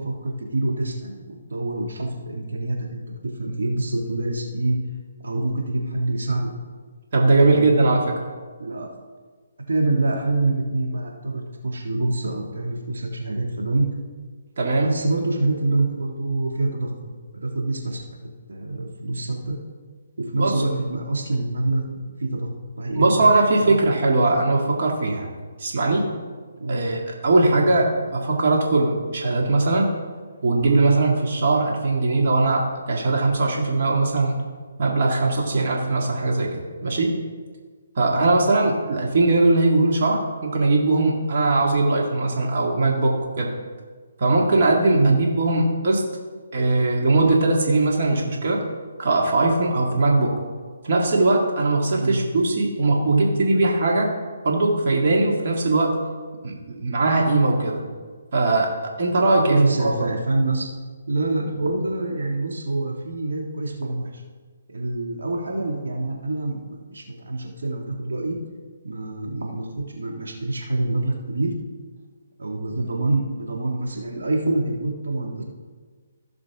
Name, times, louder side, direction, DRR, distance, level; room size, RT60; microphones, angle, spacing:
voice 1, 0.0-3.0 3.4-4.8 5.2-6.5 7.3-8.1 8.6-8.9 9.7-13.9 14.8-17.2 17.4-18.0 18.5-19.6 20.2-23.2 23.6-23.8 26.6-26.8 27.4-27.6 38.1-38.3 44.9-45.2 52.0-52.2 59.4-60.7 61.1-64.2 64.7-68.4 68.8-71.6 72.4-75.4, right 2 dB, 75° right, 0 dB, 2.0 m, -26 dB
voice 2, 7.1-8.2 14.6-14.9 20.4-20.5 22.9-25.3 25.6-26.1 26.7-29.9 30.4-34.4 34.8-37.1 38.0-43.5 44.2-46.0 46.5-48.7 49.0-50.4 50.8-54.1 54.4-55.9 56.4-57.8 58.3-58.7 59.0-60.1, right 2 dB, 55° right, -1 dB, 1.9 m, -20 dB
16.0 x 6.6 x 3.6 m, 1.5 s
hypercardioid pair, 150°, 0 cm